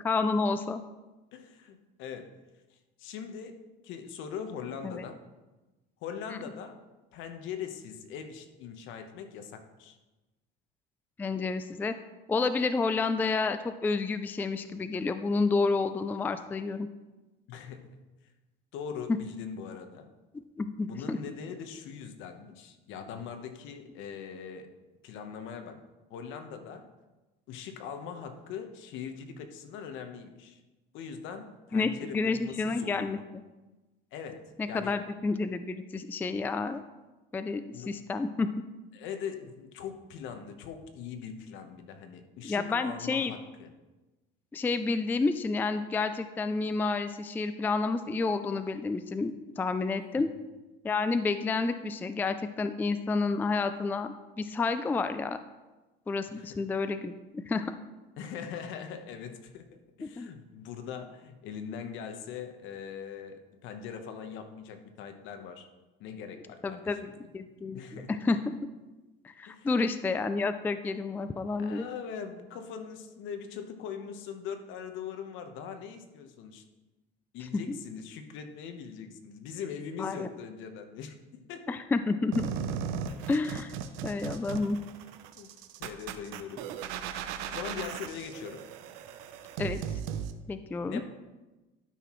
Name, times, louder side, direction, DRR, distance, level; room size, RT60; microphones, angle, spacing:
voice 1, 0.0-0.8 4.8-5.0 11.2-11.9 12.3-16.9 20.3-21.2 31.7-33.4 34.6-36.8 37.3-38.5 42.4-43.3 44.5-50.3 50.8-55.4 56.1-57.7 60.0-60.3 66.6-68.6 69.2-71.9 80.0-80.3 81.7-82.5 83.3-83.7 84.0-84.8 89.6-89.8 90.5-91.0, left 3 dB, 10° left, 10 dB, 0.3 m, -30 dB
voice 2, 1.3-2.3 3.0-3.6 3.8-5.2 6.0-6.8 7.1-10.0 17.5-17.9 18.7-20.1 20.9-24.7 25.0-25.8 26.1-26.9 27.5-30.6 30.9-33.2 34.1-35.0 37.7-38.0 38.9-43.7 50.2-50.3 56.3-56.6 58.2-65.7 66.0-67.0 67.7-68.2 69.4-69.7 71.6-76.6 77.3-81.8 84.1-84.3 85.4-85.5 85.8-86.7 87.5-88.6 90.8-91.0, left 7 dB, 70° left, 7 dB, 1.1 m, -41 dB
sound 1, 82.3-90.3, right 8 dB, 85° right, 0.7 m, -37 dB
12.5 x 5.9 x 3.1 m, 1.1 s
cardioid pair, 125°, 21 cm